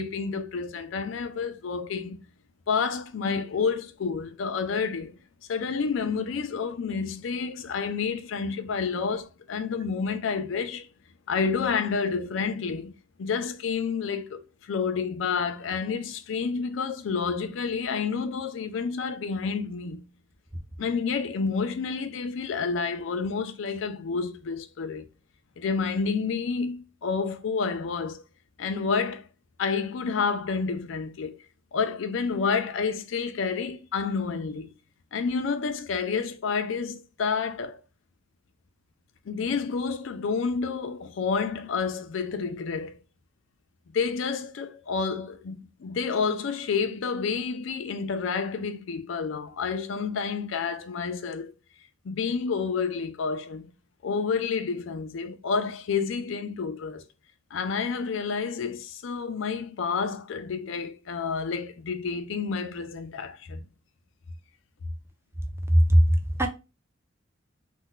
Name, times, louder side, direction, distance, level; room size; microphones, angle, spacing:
voice 1, 0.0-2.2 2.7-5.1 5.5-10.9 11.3-12.9 13.2-20.0 20.8-25.0 25.6-28.2 28.6-29.3 29.6-31.4 31.7-34.7 35.1-37.8 39.3-43.0 43.9-51.5 52.0-53.7 54.0-57.0 57.5-63.6, left 5 dB, 75° left, 0.4 m, -29 dB
voice 2, 65.7-66.5, equal, 15° right, 0.4 m, -19 dB
2.5 x 2.2 x 3.7 m
head